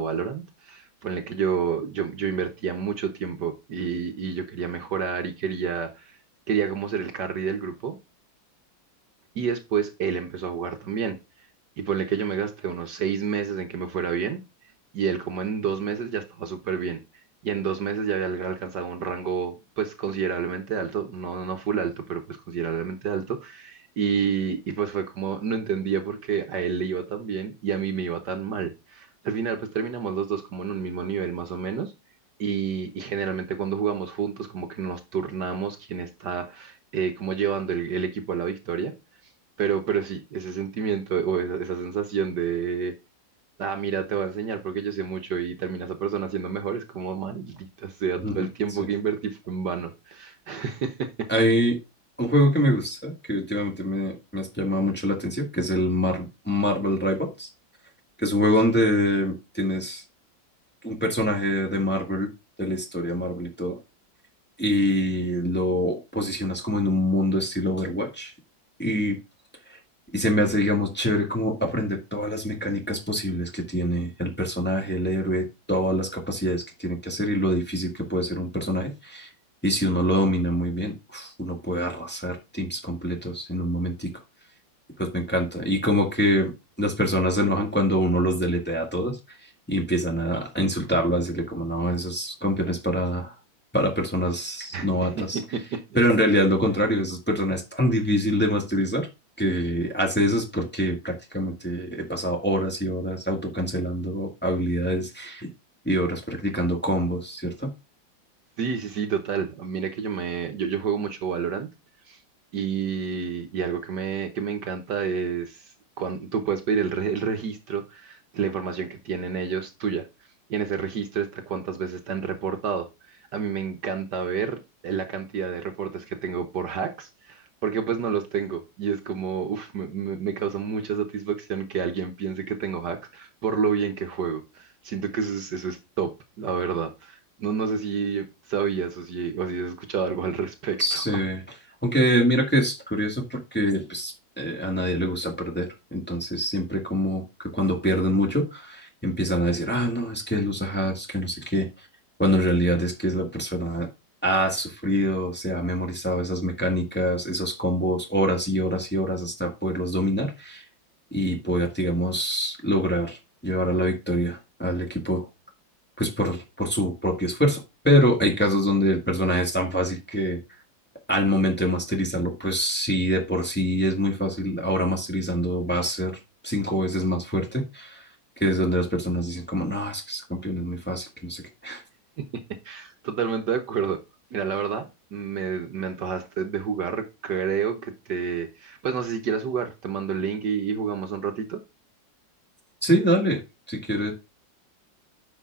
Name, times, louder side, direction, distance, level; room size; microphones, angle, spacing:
voice 1, 0.0-6.2 6.5-8.0 9.3-11.2 11.8-14.4 14.9-17.0 17.4-31.9 32.4-38.9 39.6-42.9 43.6-51.3 94.7-95.8 108.6-111.7 112.1-112.2 112.5-120.1 120.5-141.2 182.2-182.3 182.6-184.0 184.3-191.6, right 7 dB, 65° right, 1.5 m, -29 dB
voice 2, 51.3-51.8 52.2-57.5 58.2-60.0 60.8-62.3 62.6-63.8 64.6-68.3 68.8-69.2 69.7-69.8 70.1-79.3 79.6-84.1 85.0-86.5 86.8-89.4 89.7-93.3 93.7-95.4 95.9-99.1 99.4-105.5 105.8-107.7 140.8-141.4 141.8-151.7 152.2-153.9 154.2-160.6 161.1-165.3 166.0-170.4 171.1-178.0 178.4-181.8 192.8-193.4 193.7-194.1, equal, 5° left, 1.9 m, -25 dB
9.8 x 6.1 x 3.6 m
omnidirectional pair, 2.1 m